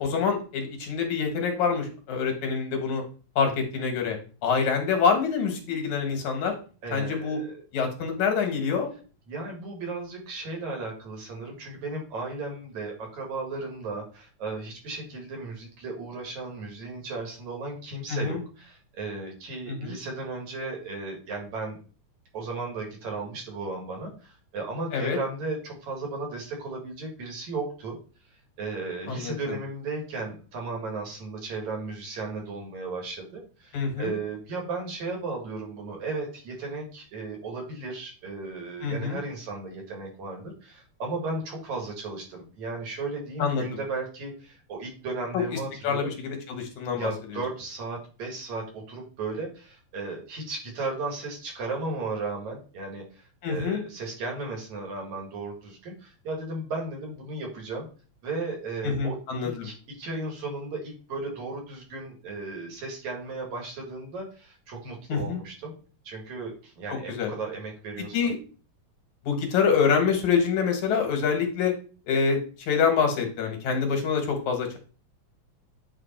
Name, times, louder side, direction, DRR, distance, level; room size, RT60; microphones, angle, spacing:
voice 1, 0.0-3.0 3.4-4.2 4.4-6.6 6.9-7.4 7.7-8.9 18.1-18.4 19.7-20.0 24.9-25.2 29.1-29.5 33.7-34.2 38.8-39.2 43.4-43.6 45.5-47.4 53.4-53.8 58.8-59.7 65.1-65.4 66.9-67.3 68.1-68.4 69.2-71.7 72.1-74.8, left 6 dB, 85° left, 4 dB, 2.7 m, -26 dB
voice 2, 6.8-7.6 9.3-21.8 22.3-28.0 28.6-46.1 46.9-57.9 58.2-65.7 66.0-68.3, right 3 dB, 80° right, 1 dB, 3.1 m, -35 dB
9.1 x 3.2 x 4.3 m, 0.38 s
omnidirectional pair, 3.3 m